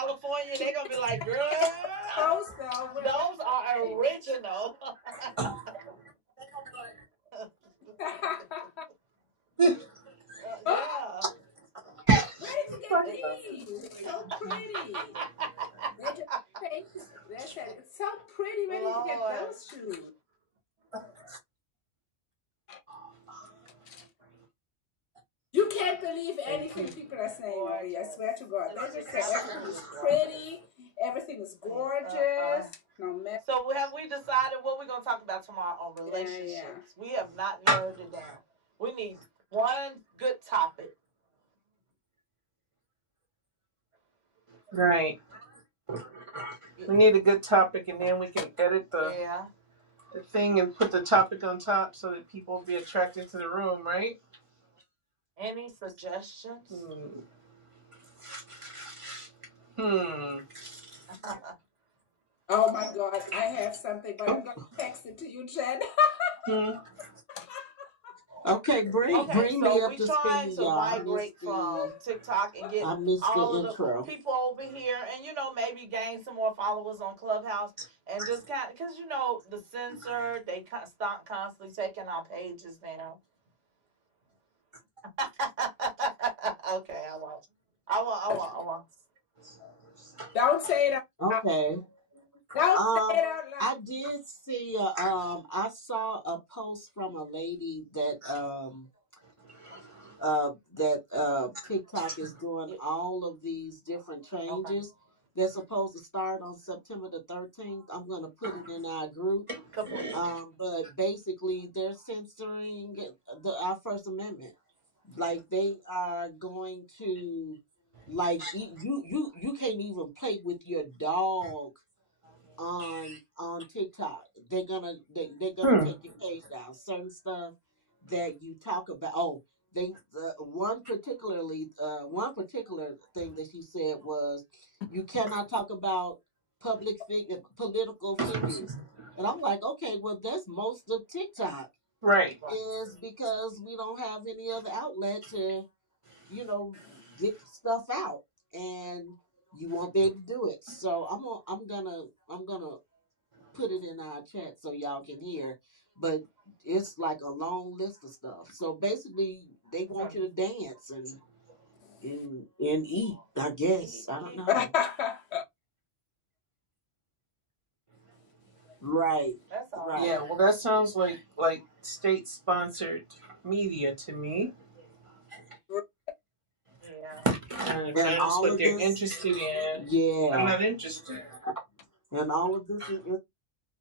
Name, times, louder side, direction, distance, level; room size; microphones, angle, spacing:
voice 1, 0.0-2.3 3.0-6.0 7.3-7.5 10.4-11.2 13.1-13.2 14.0-16.4 17.6-17.7 18.7-19.5 27.5-28.2 29.1-30.1 31.6-32.7 33.5-38.4 38.8-39.2 39.5-40.9 46.8-46.9 49.0-49.5 55.4-56.6 61.1-61.5 69.1-72.9 73.2-73.7 74.1-77.7 78.1-83.2 85.2-87.4 87.9-88.8 102.7-102.8 104.5-104.7 109.8-110.2 142.4-142.5 160.0-160.1 164.2-164.4 169.5-170.0 176.8-177.3, right 4 dB, 85° right, 1.3 m, -33 dB
voice 2, 2.2-3.2 3.8-3.9 8.0-8.8 10.6-11.0 12.5-15.1 16.0-16.2 16.7-16.8 17.3-20.1 22.7-22.8 23.9-24.0 25.5-32.7 33.0-33.4 36.1-36.9 48.4-48.5 62.5-64.4 64.8-66.8 67.3-68.2 71.5-72.0 72.6-72.7 88.3-88.4 89.6-89.7 90.3-91.0 91.3-91.4 92.5-92.8 93.1-93.7 164.5-165.4 175.7-175.8, left 8 dB, 70° left, 0.9 m, -31 dB
voice 3, 5.1-5.6 6.5-6.9 9.6-9.9 10.3-10.4 12.1-12.5 12.9-14.1 17.4-17.6 21.0-21.4 22.9-23.5 26.5-26.9 28.8-29.6 29.8-30.0 37.7-37.8 38.2-38.4 44.7-45.4 45.9-46.6 46.9-49.1 50.1-54.1 56.7-57.2 58.2-59.3 59.8-61.0 63.3-63.4 66.5-66.7 67.0-67.1 78.2-78.3 79.9-80.3 89.4-89.5 90.2-90.3 95.0-95.1 98.2-98.3 99.6-100.2 102.0-102.1 108.4-108.6 109.5-109.6 109.9-110.2 118.4-118.5 122.8-123.2 125.6-125.9 138.2-139.1 142.0-142.4 170.0-173.0 173.4-174.5 175.3-175.4 177.2-178.3 178.6-179.9 180.3-181.4, right 2 dB, 35° right, 0.6 m, -28 dB
voice 4, 64.3-64.6 68.3-71.9 72.8-74.1 91.2-91.8 92.7-93.1 93.6-94.2 94.5-98.9 100.2-104.9 105.4-109.4 110.1-114.5 115.1-117.6 118.1-121.7 122.6-125.9 126.2-127.5 128.0-129.4 129.7-134.4 134.9-136.1 136.6-138.7 139.2-141.7 142.5-145.6 146.3-148.2 148.5-149.1 149.5-152.8 153.5-155.5 156.0-156.2 156.6-161.2 162.0-164.6 168.8-169.4 169.8-170.2 177.9-178.8 179.7-180.6 181.4-181.5 182.1-183.2, right 2 dB, 20° left, 0.5 m, -32 dB
2.7 x 2.1 x 2.6 m
omnidirectional pair, 1.2 m